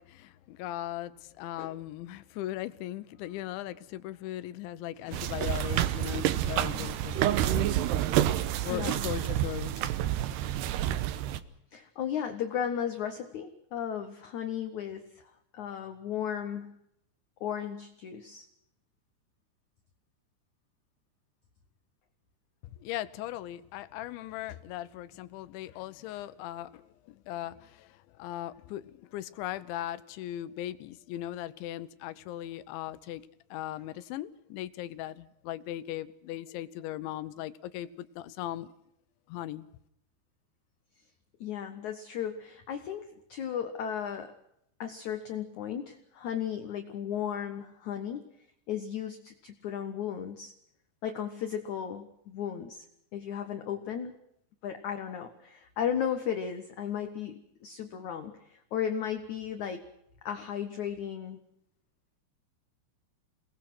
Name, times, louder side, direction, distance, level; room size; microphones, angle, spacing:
voice 1, 0.0-7.7 8.6-9.9 22.8-38.7 39.3-39.7, left 13 dB, 85° left, 3.3 m, -39 dB
sound 1, 5.1-11.4, right 12 dB, 75° right, 2.9 m, -28 dB
voice 2, 8.7-9.0 11.7-16.8 17.4-18.5 41.4-44.3 44.8-48.3 48.7-50.5 51.0-52.9 53.1-54.1 54.6-59.9 60.2-61.4, left 9 dB, 60° left, 2.0 m, -35 dB
29.5 x 19.5 x 6.2 m
omnidirectional pair, 5.2 m